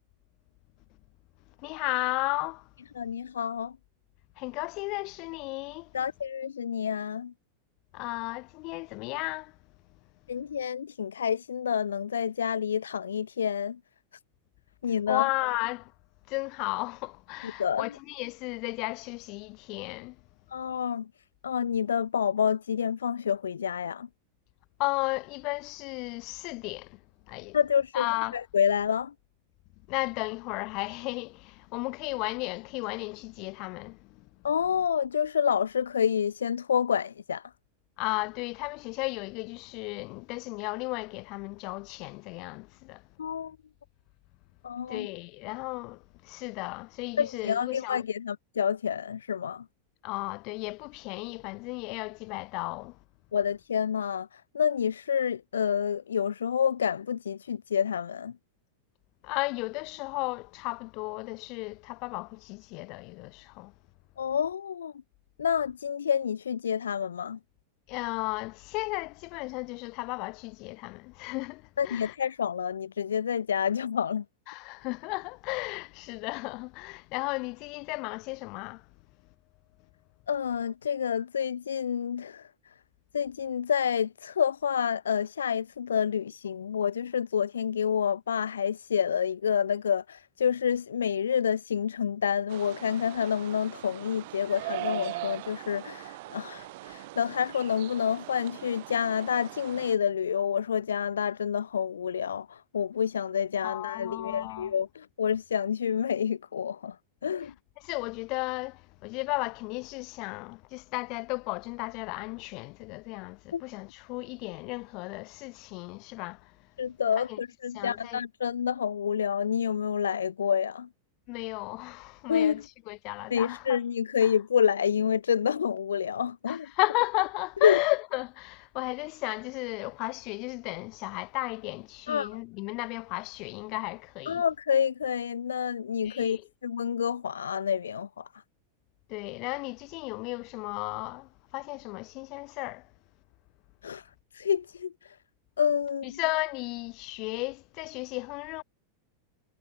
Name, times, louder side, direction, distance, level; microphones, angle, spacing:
voice 1, 1.6-2.7 4.4-5.9 7.9-9.5 15.1-15.9 16.3-20.2 24.8-27.0 27.3-27.6 27.9-28.4 29.9-34.3 38.0-43.0 44.9-48.1 50.0-53.0 59.2-63.7 67.9-72.1 74.5-78.8 103.6-104.7 107.8-116.5 117.2-117.4 117.7-118.2 121.3-123.8 124.2-124.3 126.5-134.4 136.0-136.5 139.1-142.9 146.0-148.6, left 27 dB, 40° left, 4.5 m, -34 dB
voice 2, 3.0-3.7 5.9-7.3 10.3-13.8 14.8-15.2 17.4-18.0 20.5-21.1 21.4-24.1 27.5-28.1 28.3-29.1 34.4-37.4 43.2-43.6 44.6-45.1 47.2-49.6 53.3-58.3 64.2-64.9 65.4-67.4 71.8-74.2 80.3-82.5 83.1-107.0 107.2-107.5 113.5-113.6 116.8-120.9 122.3-122.6 123.3-126.7 127.6-127.8 132.1-132.3 134.3-138.3 143.8-144.0 144.3-145.2 145.6-146.2, left 8 dB, 70° left, 2.5 m, -28 dB
sound 1, 92.5-100.0, right 20 dB, 50° right, 4.5 m, -41 dB
figure-of-eight pair, 90°, 0 cm